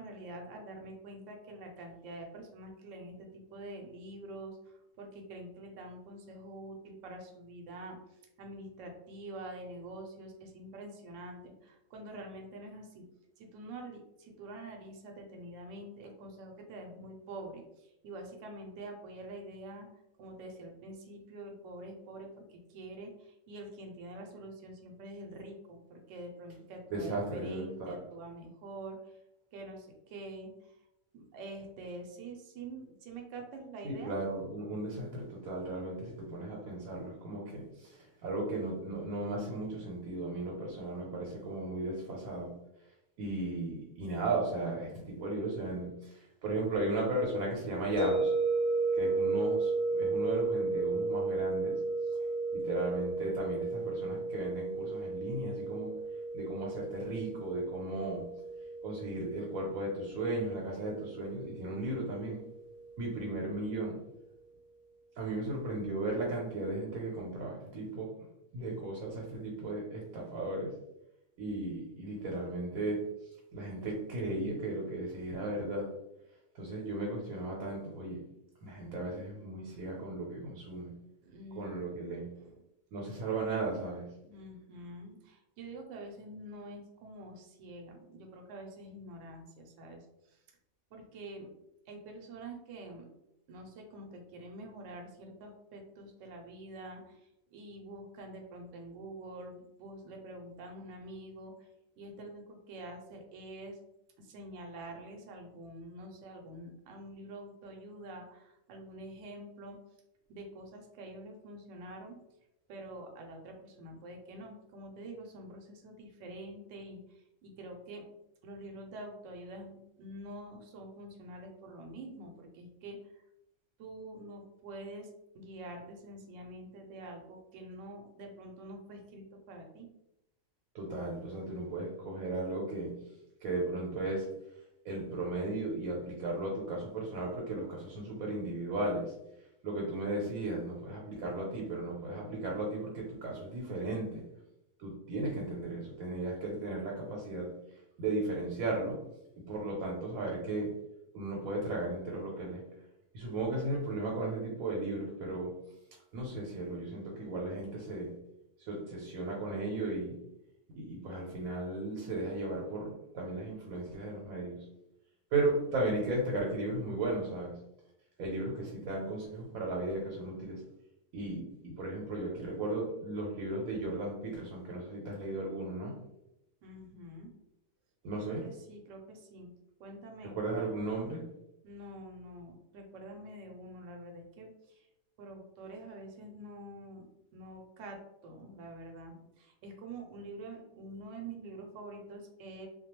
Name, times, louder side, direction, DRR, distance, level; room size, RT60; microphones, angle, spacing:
voice 1, 0.0-13.0 13.4-19.9 20.2-29.2 29.5-30.8 31.1-34.2 81.2-81.8 82.4-82.6 84.2-90.4 90.9-91.5 91.9-93.1 93.5-101.7 102.0-103.8 104.2-109.8 110.3-112.2 112.7-118.0 118.4-123.3 123.8-129.9 176.6-177.4 178.2-179.5 179.8-180.7 181.6-184.9 185.2-192.7, right 1 dB, 70° right, 2 dB, 0.9 m, -46 dB
voice 2, 26.9-28.0 33.8-42.5 43.2-48.3 48.9-51.8 52.5-55.9 56.3-58.2 58.8-62.4 63.0-64.0 65.2-68.1 68.5-70.7 71.4-73.0 73.5-75.9 76.6-78.2 78.6-80.9 81.6-82.3 82.9-84.0 130.7-132.9 133.4-134.3 134.8-139.1 139.6-144.2 144.8-147.5 148.0-149.0 149.4-150.7 151.1-152.6 153.1-155.5 156.1-158.1 158.6-160.2 160.7-164.7 165.3-167.5 168.2-170.6 171.1-176.0 178.0-178.4 180.2-181.2, right 2 dB, 85° right, -2 dB, 1.1 m, -35 dB
sound 1, 48.0-62.9, right 3 dB, 55° left, 0.6 m, -34 dB
2.3 x 2.2 x 2.8 m, 0.84 s
omnidirectional pair, 1.4 m